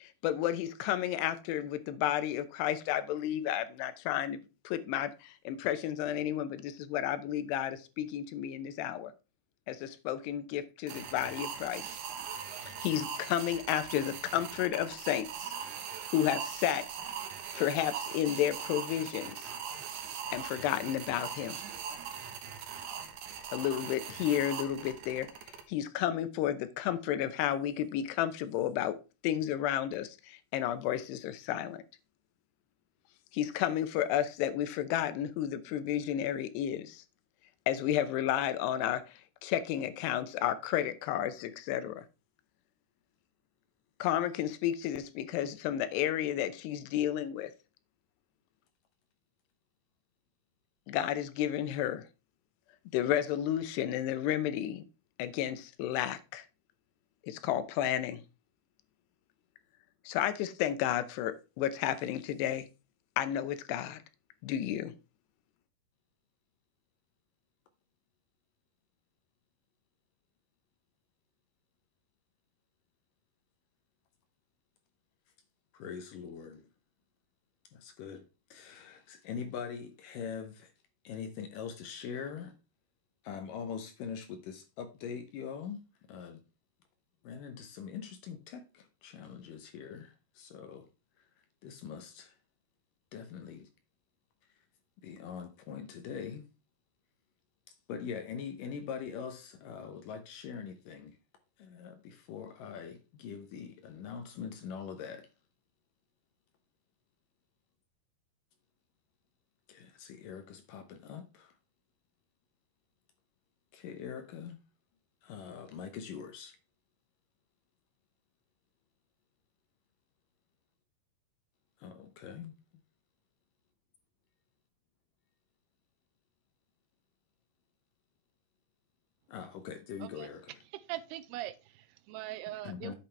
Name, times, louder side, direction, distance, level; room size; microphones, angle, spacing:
voice 1, 0.0-9.1 9.7-12.0 12.5-15.6 16.1-16.8 17.6-19.5 20.3-21.6 23.5-25.3 25.7-29.0 29.2-31.8 33.3-37.0 37.7-39.0 39.4-42.1 44.0-47.5 50.9-52.0 52.9-54.8 55.2-56.5 57.2-58.2 60.1-62.7 63.2-64.0 64.4-64.9, left 11 dB, 90° left, 3.0 m, -32 dB
sound 1, 10.9-25.6, right 7 dB, 60° right, 2.3 m, -41 dB
voice 2, 75.7-76.7 77.7-80.7 81.0-82.6 83.2-85.8 86.1-86.4 87.2-90.9 91.2-91.3 91.6-92.4 93.1-93.7 95.0-96.5 97.7-101.2 101.6-105.3 109.7-111.6 113.7-114.6 115.2-116.6 121.8-122.6 129.3-130.5 132.6-133.0, left 7 dB, 75° left, 2.1 m, -43 dB
voice 3, 130.7-133.0, right 15 dB, 85° right, 2.7 m, -41 dB
8.6 x 7.4 x 3.3 m
omnidirectional pair, 4.7 m